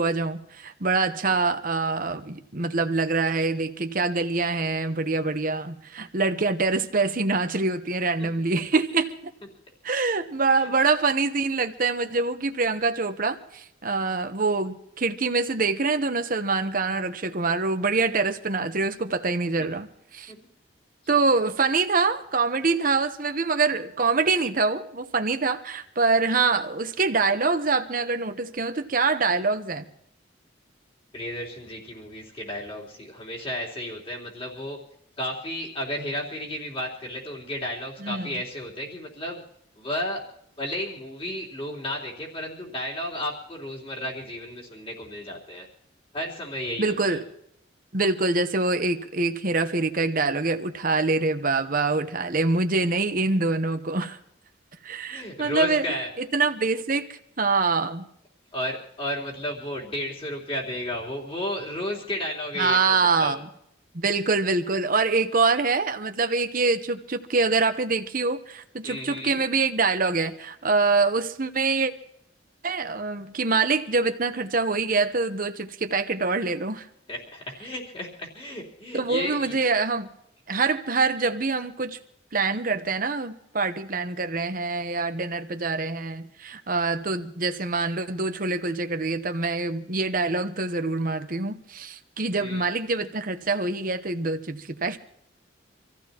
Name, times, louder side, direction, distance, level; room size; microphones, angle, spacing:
voice 1, 0.0-9.1 9.8-20.3 21.1-29.9 38.0-38.4 46.8-47.2 47.9-54.2 54.8-55.9 56.2-58.1 62.6-63.5 63.9-71.9 72.6-76.9 78.9-80.1 80.5-82.0 82.3-95.0, right 3 dB, 45° right, 1.0 m, -25 dB
voice 2, 31.1-34.8 35.2-39.4 39.8-40.2 40.6-45.7 46.1-47.2 55.1-56.1 58.5-63.4 68.8-69.4 77.1-79.6 92.4-92.7, left 1 dB, 30° left, 3.6 m, -33 dB
26.5 x 15.0 x 3.0 m
head